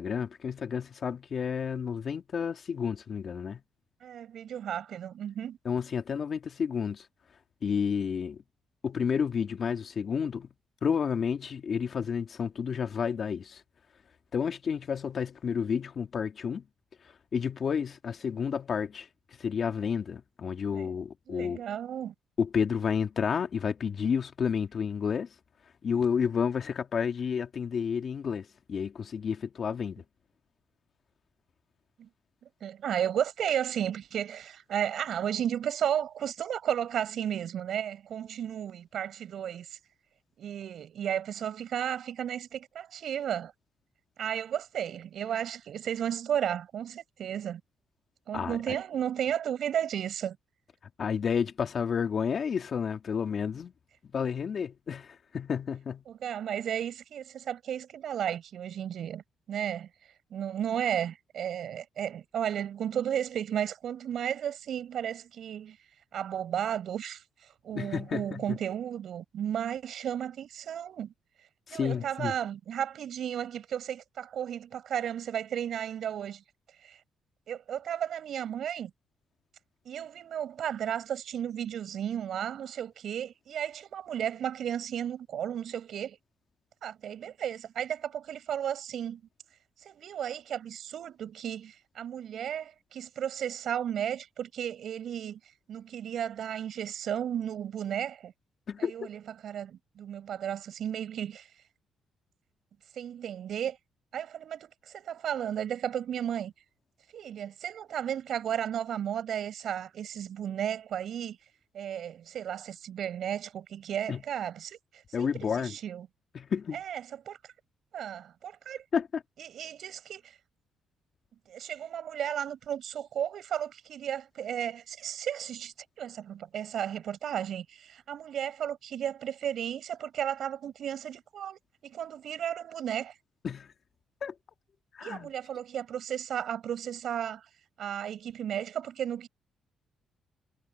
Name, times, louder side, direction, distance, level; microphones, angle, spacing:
voice 1, 0.0-3.6 5.6-7.0 7.6-8.4 8.8-10.5 10.8-13.6 14.3-16.6 17.3-19.1 19.4-21.6 22.4-25.3 25.8-30.0 48.3-48.8 51.0-53.7 54.1-56.0 67.7-68.6 71.7-72.3 98.7-98.9 114.1-114.2 115.1-115.7 116.3-116.8 118.9-119.1 133.4-133.7 134.2-134.3 135.0-135.3, left 6 dB, 50° left, 2.4 m, -31 dB
voice 2, 4.0-5.6 20.7-20.9 21.3-22.1 32.0-32.1 32.6-39.8 40.4-43.5 44.2-47.6 48.3-50.4 56.1-59.9 60.3-65.8 66.1-67.2 67.6-71.1 71.7-76.4 76.8-77.0 77.5-78.9 79.8-86.2 86.8-89.2 89.8-95.4 95.7-98.3 98.8-101.5 102.9-103.8 104.1-106.5 107.1-111.4 111.7-114.8 115.2-116.1 116.7-117.4 117.9-118.8 119.4-120.3 121.5-133.1 135.0-137.4 137.8-139.3, right 9 dB, 65° right, 6.4 m, -34 dB
cardioid pair, 90°, 0 cm